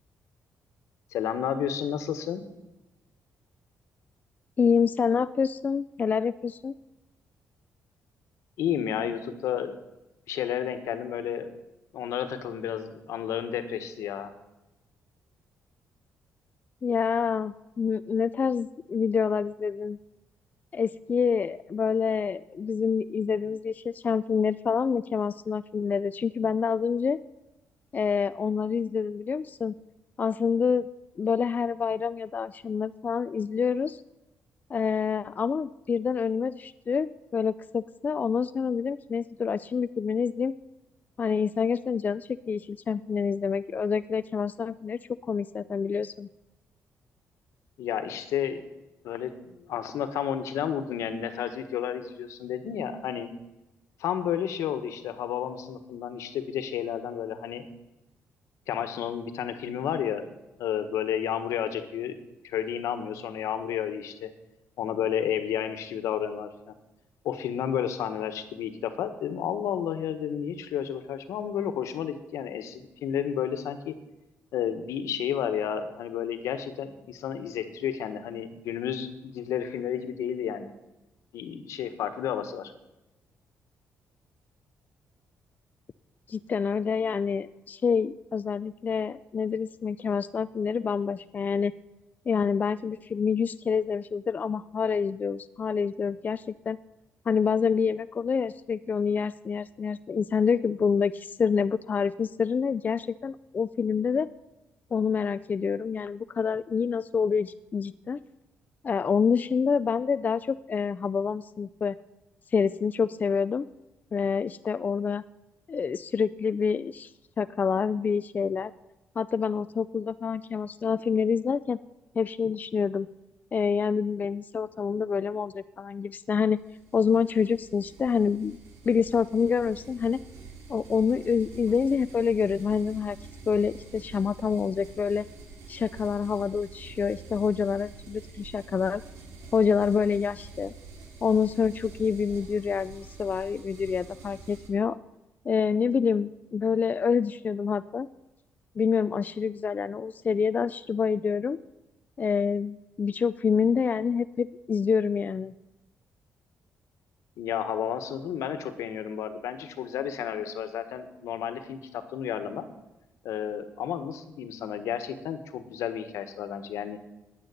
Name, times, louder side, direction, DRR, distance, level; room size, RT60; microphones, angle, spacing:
voice 1, 1.1-2.4 8.6-9.7 10.3-11.5 11.9-14.3 47.8-48.6 49.0-53.3 54.0-57.7 58.7-60.3 60.6-62.2 62.4-64.3 64.8-66.7 67.2-74.0 74.5-80.7 81.3-82.7 157.4-162.7 163.2-167.0, left 9 dB, 85° left, 10 dB, 1.4 m, -31 dB
voice 2, 4.6-6.7 16.8-20.0 20.7-27.2 27.9-29.7 30.2-30.9 31.2-34.0 34.7-40.5 41.2-45.0 45.3-46.3 86.3-91.7 92.3-96.8 97.3-104.3 104.9-108.2 108.8-112.0 112.5-113.7 114.1-115.2 115.7-117.1 117.4-118.7 119.2-121.8 122.2-123.1 123.5-126.6 126.9-128.6 128.9-130.2 130.7-133.2 133.5-135.2 135.7-139.0 139.5-140.7 141.2-145.0 145.4-148.1 148.8-151.6 152.2-155.5, left 6 dB, 35° left, 13 dB, 0.4 m, -27 dB
sound 1, 126.6-144.7, right 4 dB, 75° right, 3.4 m, -47 dB
9.6 x 9.5 x 9.7 m, 0.99 s
cardioid pair, 110°, 5 cm